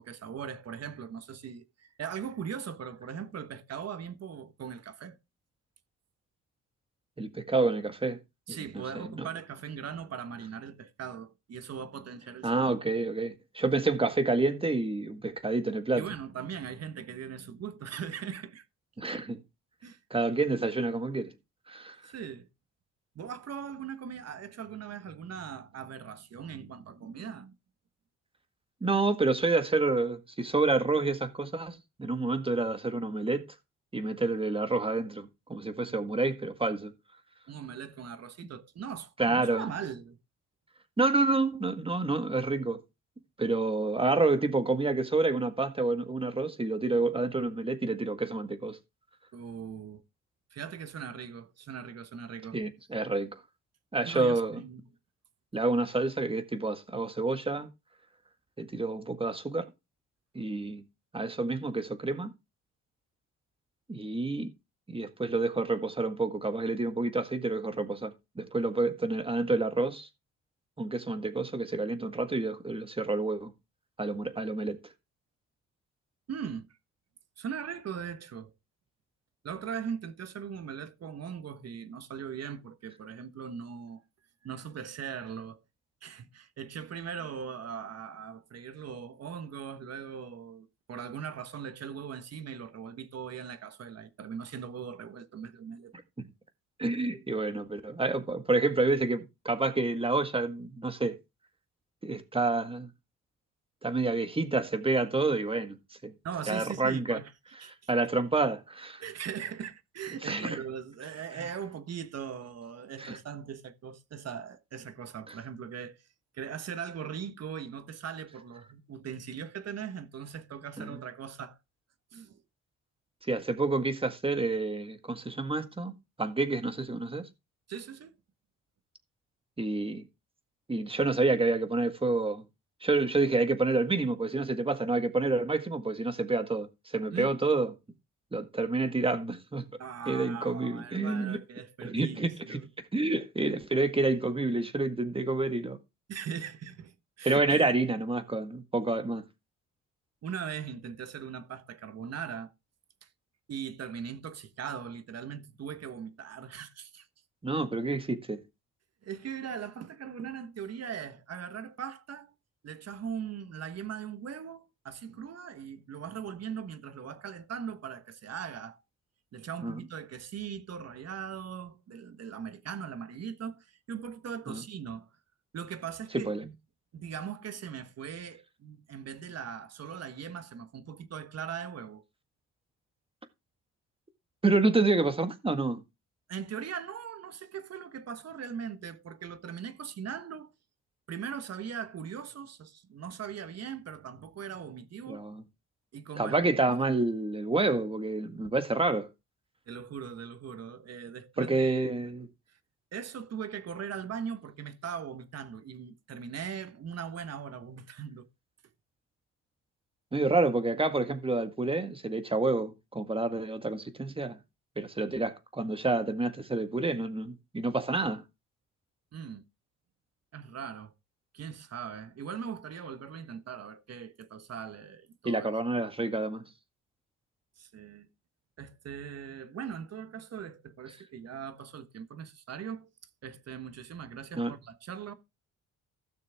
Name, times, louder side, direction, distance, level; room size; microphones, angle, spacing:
voice 1, 0.0-5.2 8.5-12.6 15.9-18.7 19.8-20.0 22.0-22.5 23.1-27.5 35.8-36.1 37.5-40.2 49.3-50.0 50.5-52.6 54.0-54.8 76.3-76.7 77.4-78.5 79.4-84.0 84.4-85.6 86.0-95.9 106.2-107.3 107.6-107.7 109.0-116.0 116.3-121.6 122.1-122.4 127.7-128.1 137.1-137.3 139.8-142.7 146.1-147.7 150.2-152.5 153.0-153.1 153.5-157.1 159.0-162.3 162.6-168.8 169.3-175.1 175.5-176.5 176.9-182.0 186.3-190.5 191.1-195.2 195.9-196.4 199.7-202.0 202.5-202.6 202.9-208.3 219.1-219.4 220.3-220.9 221.3-225.6 227.6-228.1 228.6-232.9 233.2-235.1, right 7 dB, 55° right, 1.4 m, -40 dB
voice 2, 7.2-8.2 8.5-8.6 8.9-9.3 12.4-16.1 19.0-19.4 20.1-21.3 21.7-22.1 28.8-33.4 33.9-36.9 39.2-39.7 41.0-42.8 43.4-48.8 52.5-53.4 53.9-54.6 55.5-57.7 58.6-59.7 60.3-60.8 61.1-62.3 63.9-64.5 64.9-70.1 70.8-73.5 74.0-74.8 96.2-96.3 96.8-101.2 102.0-102.9 103.8-105.8 106.0-106.1 106.5-107.2 107.9-109.0 110.2-110.6 111.3-111.5 113.0-113.2 120.8-121.0 123.2-125.9 126.2-127.3 129.6-130.0 130.7-132.4 132.8-137.7 138.3-139.6 140.1-141.4 141.8-142.6 142.9-145.8 147.2-149.2 157.4-158.4 169.6-169.8 174.5-174.6 176.1-176.5 184.4-185.8 195.1-195.4 196.2-199.1 201.4-202.3 210.1-214.4 214.8-218.2 225.2-226.4 234.3-234.5, right 3 dB, 20° right, 1.7 m, -28 dB
15.5 x 6.5 x 3.6 m
cardioid pair, 90°, 30 cm